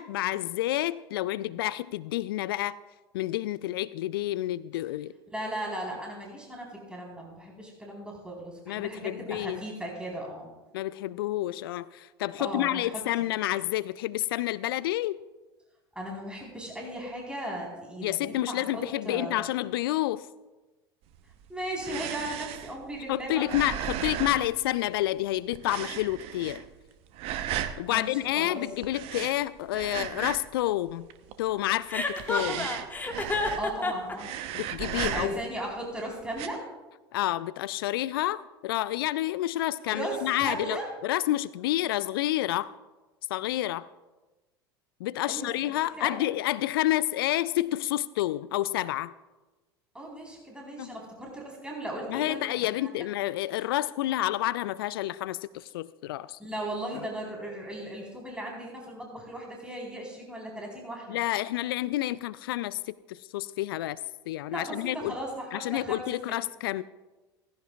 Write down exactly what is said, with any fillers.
مع الزيت، لو عندك بقى حته دهنه بقى من دهنه العجل دي من الد... لا لا لا لا، انا ماليش انا في الكلام ده، ما بحبش الكلام ده خالص، ما بحب الحاجات تبقى بتحبيه؟ خفيفه كده. اه. ما بتحبهوش؟ اه. طب حط اه معلقه بحب. سمنه مع الزيت. بتحبي السمنه البلدي؟ انا ما بحبش اي حاجه يا تقيله، ست مش ينفع لازم احط؟ تحبي انت عشان الضيوف. ماشي، هاجي على نفسي، امري لله حطي لك بقى. مع... حطي لك معلقه سمنه بلدي، هيديك طعم حلو كتير. وبعدين ماشي ايه، خلاص. بتجيبي لك ايه، آه، راس توم. توم، عارفه انت التوم؟ اه طبعا عارفه. بتجيبيها و... عايزاني احط راس كامله؟ اه بتقشريها. را... يعني مش راس كامله، راس احنا عادي لو كامله؟ راس مش كبيره، صغيره. صغيره. ايوه بتقشريها راس قد كامله. قد خمس ايه ست فصوص توم او سبعه. اه ماشي كده ماشي، انا افتكرت راس كامله، قلت ما ايه هي ده، تق- انت يا بنت بتتكلم؟ ما- الراس كلها على بعضها ما فيهاش الا خمس ست فصوص راس. لا والله، ده انا ال- ال- الثوم اللي عندي هنا في المطبخ الواحده فيها يجي عشرين ولا ثلاثين لا، واحده. احنا اللي عندنا يمكن خمس ست فصوص فيها بس، يعني لا عشان هيك بسيطه قلت خلاص، عشان هحط هيك قلت خمس لك ست. راس كم.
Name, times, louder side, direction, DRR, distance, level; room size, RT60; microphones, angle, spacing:
voice 1, 0.0-2.8 3.1-5.1 8.7-9.6 10.7-15.2 18.0-20.3 23.1-26.6 27.8-31.1 31.4-32.7 34.5-35.3 37.1-40.8 41.0-42.7 43.3-43.9 45.0-49.1 50.8-51.0 52.1-56.4 61.1-64.0 64.3-65.1 65.5-66.8, left 15 dB, 60° left, 19 dB, 0.4 m, -29 dB
voice 2, 5.3-10.5 12.4-13.0 15.9-19.4 21.5-23.5 27.9-28.6 33.6-34.3 34.9-36.6 39.9-40.8 45.3-45.7 46.0-46.3 49.9-52.7 56.4-61.2 64.5-66.0, right 1 dB, 5° right, -2 dB, 4.2 m, -37 dB
sound 1, 21.1-25.2 25.5-26.8 27.1-27.8 28.8-30.6 30.9-31.5 32.0-33.8 34.1-35.6 36.3-36.5, right 10 dB, 45° right, 0.9 m, -35 dB
Chuckle chortle, 31.9-34.2, left 2 dB, 15° left, 1.7 m, -29 dB
17.5 x 15.5 x 2.4 m, 1.2 s
figure-of-eight pair, 75°, 14 cm